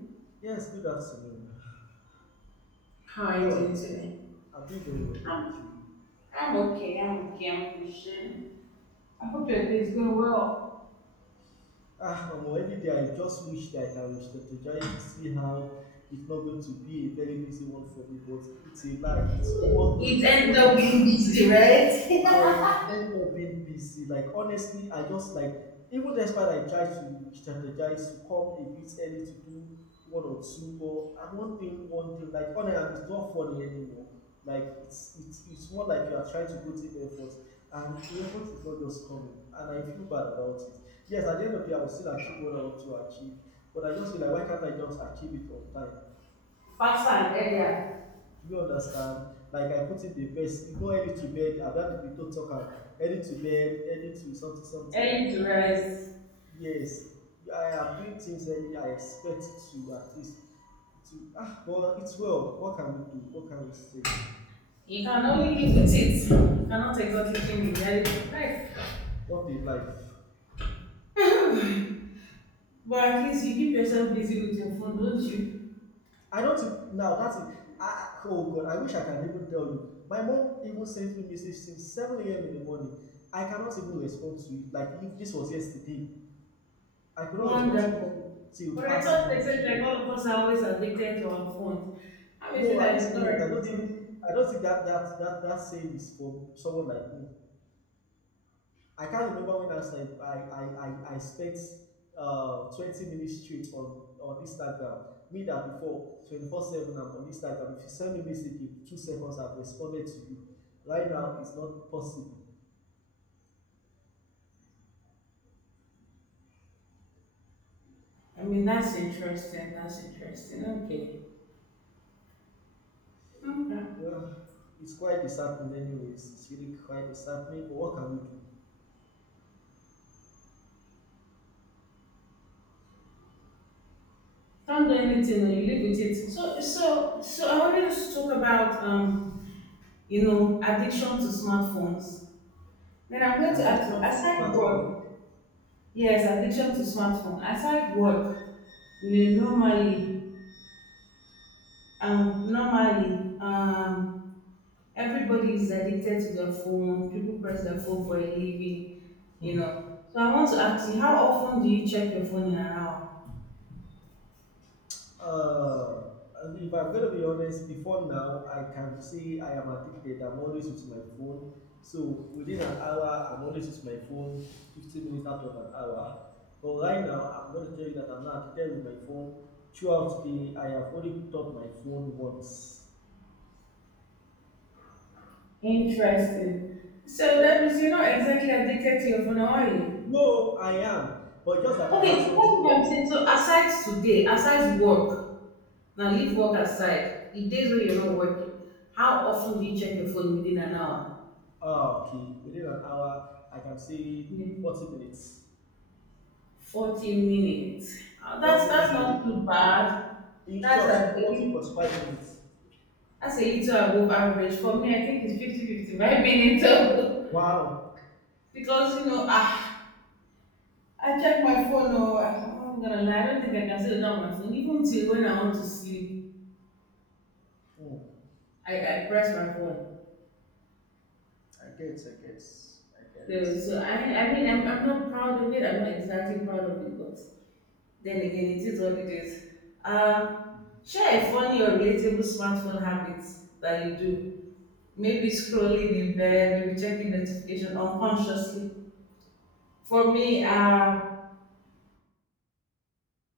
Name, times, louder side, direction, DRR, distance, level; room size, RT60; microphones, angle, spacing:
voice 1, 0.4-1.8 3.4-3.8 4.5-5.3 5.6-5.8 9.4-9.7 12.0-14.9 15.1-15.7 16.1-19.4 19.7-20.1 20.4-20.7 22.2-22.6 22.9-25.5 25.9-29.7 30.1-34.0 34.4-34.6 34.9-37.3 37.7-40.6 41.1-43.3 43.7-46.0 48.4-49.2 49.5-52.7 53.0-55.2 56.5-57.0 57.4-60.3 61.1-64.1 69.3-69.8 75.2-75.3 76.3-79.8 80.1-82.9 83.3-86.0 87.2-88.2 88.5-89.8 92.5-93.8 94.2-97.3 99.0-101.7 102.1-105.0 105.3-106.0 106.3-110.4 110.8-112.2 123.3-123.5 124.0-124.3 124.8-128.4 143.5-144.0 144.4-144.9 148.3-148.4 148.7-149.5 150.4-152.0 159.4-159.6 164.9-166.1 166.3-169.8 170.0-171.4 171.8-174.6 174.9-176.1 176.6-179.3 179.7-182.8 184.7-185.4 190.1-191.1 191.5-192.4 192.7-192.8 201.6-203.2 203.5-204.2 204.6-205.3 208.4-209.0 210.5-210.9 211.2-211.3 211.8-212.2 217.3-217.7 227.8-228.0 231.6-233.7 240.5-240.6 250.3-250.6, left 1 dB, 35° left, 2 dB, 0.3 m, -33 dB
voice 2, 3.1-4.0 4.9-5.4 6.3-8.3 9.2-10.6 19.0-22.8 38.1-38.3 46.8-47.8 54.9-55.9 64.0-64.2 64.9-68.9 70.5-70.6 71.2-71.8 72.2-72.3 72.8-75.4 87.4-88.1 88.8-92.1 92.4-93.4 93.6-93.8 118.3-121.0 123.4-123.8 134.7-139.2 139.5-139.6 140.1-142.1 143.1-144.8 145.9-148.3 149.0-150.1 152.0-154.1 154.9-158.8 159.4-159.7 160.1-163.3 185.6-186.6 187.0-189.9 191.9-195.2 196.0-198.5 198.9-201.0 204.3-204.5 206.7-210.0 210.6-211.4 213.2-217.1 218.5-219.7 221.0-226.1 228.6-229.8 233.3-237.1 238.0-239.4 239.8-240.3 240.9-243.2 243.6-244.2 245.0-248.6 249.9-251.0, equal, 80° left, -6 dB, 0.8 m, -25 dB
3.8 x 2.4 x 2.5 m, 0.96 s
head